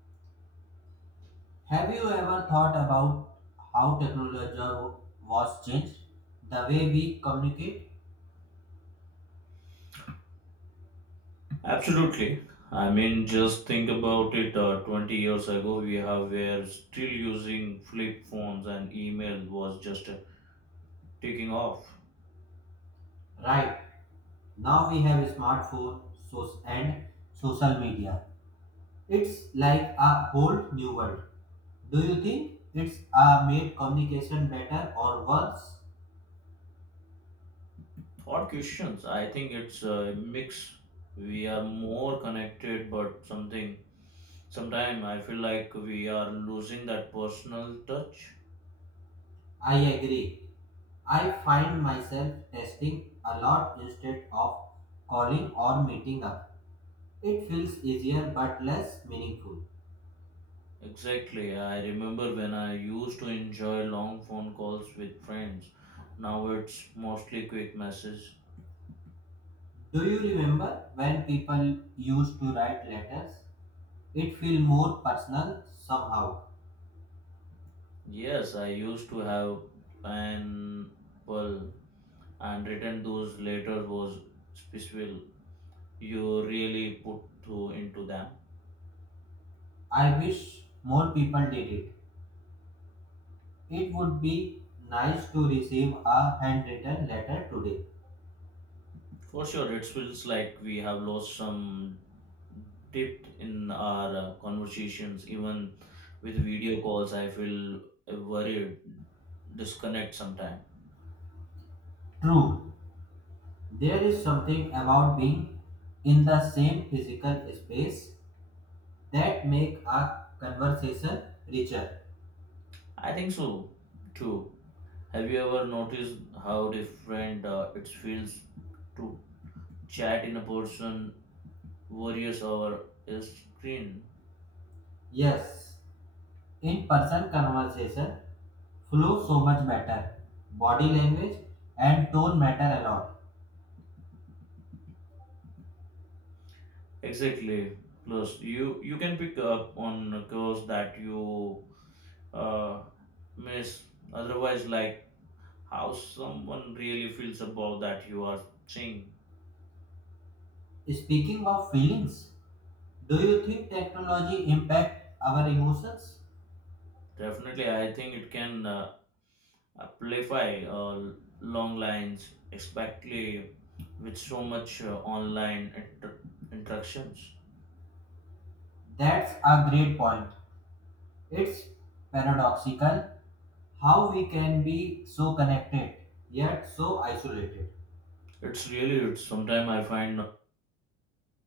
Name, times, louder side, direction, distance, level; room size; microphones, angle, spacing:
voice 1, 1.7-3.2 3.7-4.9 5.2-5.9 6.5-7.8 23.4-23.8 24.6-26.0 26.3-27.0 27.4-28.2 29.1-31.2 31.9-32.5 32.7-35.7 49.6-50.3 51.1-54.7 55.1-56.4 57.2-59.6 69.9-73.3 74.1-75.6 75.9-76.4 89.9-90.6 90.8-91.9 93.7-94.5 94.8-97.8 112.2-112.7 113.7-115.5 116.0-118.1 119.1-121.9 135.1-135.5 136.6-138.2 138.9-140.1 140.5-141.4 141.8-143.1 160.9-162.2 163.1-166.1 179.0-180.3 181.3-181.6 182.1-183.1 183.8-185.9 186.3-187.6, equal, 15° right, 0.7 m, -27 dB
voice 2, 11.6-20.2 21.2-22.0 38.3-40.8 41.2-43.7 44.2-48.3 60.8-68.3 78.0-79.6 80.0-80.9 81.3-81.7 82.4-84.2 84.7-85.2 86.0-87.2 87.4-88.3 99.3-102.0 102.5-107.8 108.1-109.0 109.5-110.6 123.0-123.7 124.1-124.4 125.1-128.4 129.0-129.1 129.9-131.2 131.9-134.0 147.0-147.7 148.1-151.6 152.3-152.9 153.4-155.0 155.7-158.4 158.7-159.1 167.2-168.9 170.0-171.1 171.4-173.5 174.0-175.9 176.5-177.3 188.4-190.2, right 2 dB, 70° right, 1.0 m, -33 dB
2.3 x 2.1 x 2.6 m
figure-of-eight pair, 65°, 39 cm